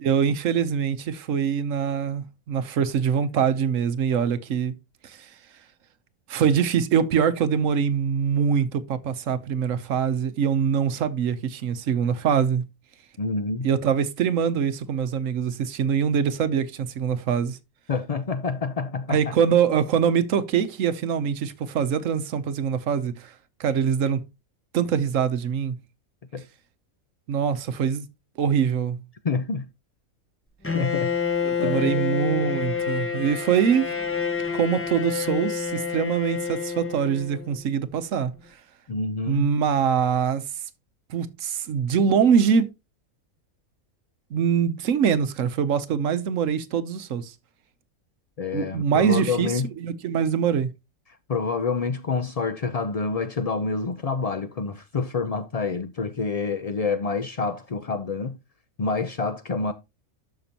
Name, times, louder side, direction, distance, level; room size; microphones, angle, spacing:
voice 1, 0.0-4.7 5.0-5.3 6.3-12.6 13.6-17.6 19.1-23.3 23.6-24.2 24.7-25.8 27.3-28.1 28.4-29.0 31.4-33.9 34.5-38.3 39.3-40.4 41.1-42.7 44.3-47.3 48.5-50.7, right 7 dB, 65° right, 1.1 m, -23 dB
voice 2, 13.2-13.7 17.9-19.3 26.3-26.4 29.2-29.7 30.7-31.1 31.6-31.9 38.9-39.5 48.4-49.7 51.3-58.4 58.8-59.7, left 4 dB, 65° left, 0.3 m, -27 dB
Bowed string instrument, 30.6-37.6, left 6 dB, 10° left, 1.0 m, -28 dB
12.0 x 6.0 x 2.8 m
omnidirectional pair, 1.5 m